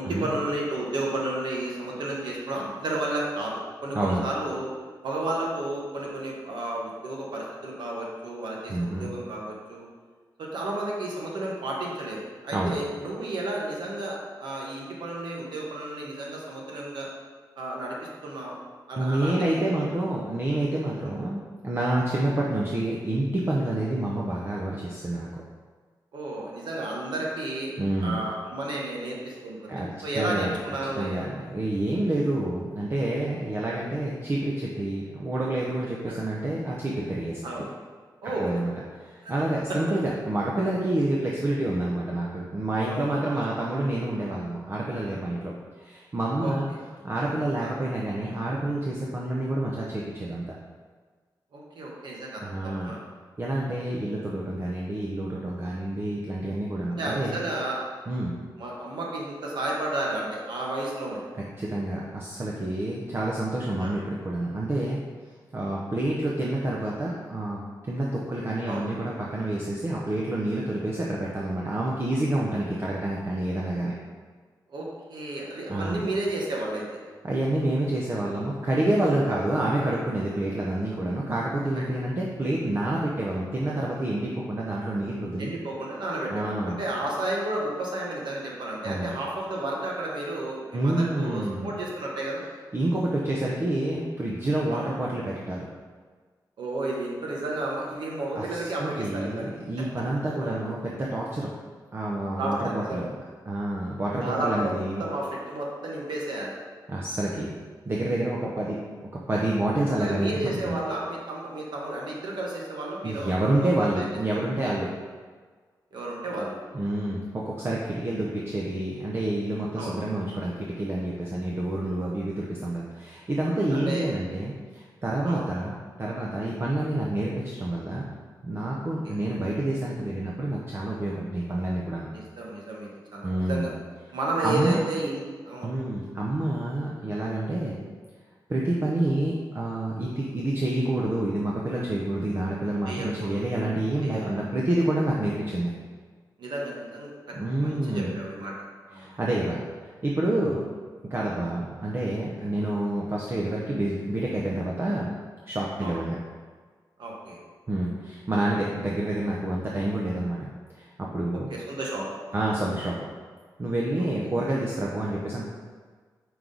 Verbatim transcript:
ఇంటి పనులని, ఇటు ఉద్యోగ పనులని సమతుల్యం చేసుకోవడం అందరి వల్ల కాదు. కొన్ని కొన్ని అవును. సార్లు మగవాళ్ళకు కొన్ని కొన్ని ఆహ్, ఉద్యోగ పరిస్థితులు కావచ్చు, వాళ్ళు చేసే హుహు. ఉద్యోగం కావచ్చు. సో, చాలా మందికి ఈ సమతుల్యం పాటించలేరు. అయితే అవును. నువ్వు ఎలా నిజంగా ఆహ్, ఈ ఇంటి పనులని, ఉద్యోగ పనులని నిజంగా సమతుల్యంగా ఆహ్, నడిపిస్తున్నావు? అలా అలాంటి నేనైతే మాత్రం నేనైతే మాత్రం నా చిన్నప్పటి నుంచి ఇంటి పనులనేది మా అమ్మ బాగా అలవాటు చేసేసింది నాకు. ఓహ్! నిజంగా అందరికీ హ్మ్. ఆహ్, అమ్మనే నే నేర్పిస్తూ ఉంటుంది. సో, ఎలా ఖచ్చితంగా. నేర్చుకున్నారు నువ్వు ఖచ్చితంగా. ఇవన్నీ? ఏం లేదు. అంటే ఎలాగంటే చీపిరిచ్చిద్ది. ఊడవలేదు అని చెప్పేసనంటే ఆ చీపిరి తిరిగేసిద్ది. అవును. ఓహ్! అట్లనమాట. అలాగా సింపుల్‌గా మగపిల్లలకి ఇది ఫ్లెక్సిబిలిటీ ఉందనమాట నాకు. మా ఇంట్లో అవును. మాత్రం మా తమ్ముడు, నేను ఉండేవాళ్ళము. ఆడపిల్లలు లేరు మా ఇంట్లో. మా అమ్మ ఓకే. ఆడపిల్లలు ఆ! లేకపోయినా గాని, ఆడపిల్లలు చేసే పనులన్నీ గూడా మా చేత చేపిచ్చేదంట. ఓకే. ఓకే. నిజంగా ఆ! అద్భుతం. ఆ! ఎలా అంటే ఇల్లు తుడవటం గానియండి, ఇల్లు ఊడవటం గానియండి, ఇట్లాంటియన్నీ గూడాను. అంటే అంటే నిజంగా హ్మ్. మా అమ్మకి ఇంత సహాయపడ్డారు అంటే ఆ వయసులోనే. ఖచ్చితంగా. అస్సలకి చాలా సంతోషం మా అమ్మ ఇప్పటికి కూడాను. అంటే ఆహ్, ప్లేట్‌లో తిన్న తర్వాత ఆహ్, తిన్న తొక్కులు కానీ అవును. అవన్నీ కూడా పక్కన వేసేసి, ఆ ప్లేట్‌లో నీళ్లు తొలిపేసి అక్కడ పెట్టాలనమాట. ఆమెకి ఈజీగా ఉండటానికి కడగడానికి కానీ, ఏదన్నా గాని. ఓకే. అవి ఆ! అవన్నీ మీరే చేసేవాళ్ళైతే. అయన్నీ మేమే చేసేవాళ్ళము. కడిగేవాళ్ళం కాదు. ఆమె కడుక్కునేది ప్లేట్‌లనన్నీ కూడాను. కాకపోతే ఏంటి అనంటే ప్లేట్ నానబెట్టేవాళ్ళం. తిన్న తర్వాత ఎండిపోకుండా దాంట్లో నీళ్లొదిలి ఎండిపోకుండా ఆ! నానబెట్టేవాళ్ళు. అంటే ఆ సాయం కూడా గొప్ప సాయమే నిజంగా చెప్పాలంటే. అంటే అవును. హాల్ఫ్ ఆఫ్ ద వర్క్ అక్కడ మీరు మీ మదర్‌కు హ్మ్. సపోర్ట్ చేస్తున్నట్టే గదా! ఇంకొకటొచ్చేసరికి ఫ్రిడ్జ్‌లో వాటర్ అవును. బాటిల్ పెట్టటాలు. ఓహ్! ఇది ఇంకా నిజంగా అమ్మ ఇది మగ పిల్లలకి అస్సలకి అప్పగిస్తారు అందరికి. ఈ పనంతా కూడాను పెద్ద టార్చరు. ఆ వ వాటర్ టార్చర్ బాటిల్. నిజంగా. ఆ! వాటర్ బాటిల్ దాదాపుగా అనేది మొత్తం ఆ ఫ్రిడ్జ్ మొత్తం నింపేసేయాలి. అస్సలకి దగ్గర దగ్గర ఒక పది, ఒక పది బాటిల్స్ అలాగా నిజంగా మీరు నింపుతుంటది. చేసేవాళ్ళా? మీ తమ్ము మీ తమ్ముడు అంటే ఇద్దరు కలిసి చేసేవాళ్ళా? మీరు ఎవరుంటే ఆహ్, వాళ్ళు. వంటలు చేసేవాళ్ళా? ఎవరుంటే ఆళ్ళు. ఎవరుంటే వాళ్ళు. హ్మ్. ఒక్కొక్కసారి కిటికీలు తుడిపిచ్చేది. అంటే ఇల్లు మొత్తం అవును. శుభ్రంగా ఉంచుకోవడానికి కిటికీలని జెప్పేసని, డోర్లు అవి ఇవి తుడిపిస్తా ఉండాలి. ఇదంతా అంటే ఏంటి అనంటే తర్వాత, అవును. తర్వాత ఈ పనులన్నీ నాకు నేర్పించడం వల్ల నాకు ఓకే. నేను బయట దేశానికి వెళ్ళినప్పుడు నాకు చాలా ఉపయోగపడినాయి ఈ పనులన్నీ కూడాను. నిజం. నిజం ఇది చాలా. హ్మ్. నిజంగా. మనం అమ్మ ఏదైతే ఇన్ అవును. హ్మ్. అమ్మ ఎలాగంటే ప్రతి పని ఆహ్, ఇది ఇది చేయకూడదు. ఇది మగపిల్లలు చేయకూడదు. ఇది ఆడపిల్లలు మాత్రమే చేయాలి. చేయకూడదు. అలాంటియి ఏం లేకుండా చేయకూడదు. ప్రతీది కూడా నాకు నేర్పించింది. నిజంగా. నిజంగా కరెక్ట్. మంచి హ్మ్. చెప్పావు ఈ మాట. అవును. అదే గదా! ఇప్పుడు కాదబ్బా! అంటే నేను ఫస్ట్ ఇదివరకి బీజ్ బీటెక్ అయిపోయిన తర్వాత అవును. షాప్‌కెళ్ళేవాడిని. ఓకే. హ్మ్. మా నాన్నదే దగ్గర దగ్గర నాకు అంత టైం గూడా లేదనమాట. అప్పుడు ఓకే. సొంత షాపు. ఆ! సొంత షాపు. "నువ్వెళ్లి ఓకే. కూరగాయలు తీసుకురా పో" అని చెప్పేసని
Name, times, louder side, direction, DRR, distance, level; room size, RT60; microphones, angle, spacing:
voice 1, 0.0-4.7 5.0-9.9 10.4-17.1 17.6-18.5 18.9-19.7 21.0-21.1 26.1-27.7 28.0-31.3 36.1-36.2 37.4-37.6 38.2-38.7 39.2-39.3 39.7-39.8 42.8-43.4 46.4-46.8 47.6-47.8 51.5-53.0 57.0-57.9 58.6-61.2 63.8-63.9 68.6-68.9 74.7-77.0 81.7-81.9 85.4-92.4 94.7-94.9 96.6-99.5 100.4-100.6 102.4-103.0 104.2-104.7 105.0-106.6 110.0-114.4 115.9-116.6 119.7-120.0 123.4-124.1 125.2-125.4 129.0-129.2 132.1-133.7 134.1-135.7 142.8-143.4 144.0-144.4 146.4-147.1 147.6-148.5 148.9-149.2 150.5-150.6 155.8-156.0 157.0-157.4 161.5-162.4 164.0-164.1, right 2 dB, 80° right, -3 dB, 1.3 m, -32 dB
voice 2, 8.7-9.1 12.5-12.7 19.0-25.4 27.8-28.2 29.7-30.5 30.9-37.4 38.4-38.7 39.0-46.7 47.0-50.5 52.4-52.9 53.4-57.4 58.1-58.4 61.6-65.0 65.5-73.9 75.7-76.0 77.2-85.5 86.3-86.8 88.8-89.1 90.7-91.7 92.7-95.7 98.3-101.5 101.9-103.1 103.5-105.0 106.9-107.5 107.9-108.8 109.1-110.3 110.6-110.8 113.0-114.9 116.7-128.1 128.4-132.1 133.2-133.7 134.4-134.8 135.6-137.8 138.5-145.7 147.3-148.1 148.9-150.6 151.0-155.1 155.5-156.2 157.7-160.5 160.7-161.5 162.3-163.1 163.6-165.4, right 1 dB, 30° right, -3 dB, 0.7 m, -28 dB
5.3 x 4.7 x 3.9 m, 1.5 s
wide cardioid pair, 110°, 8 cm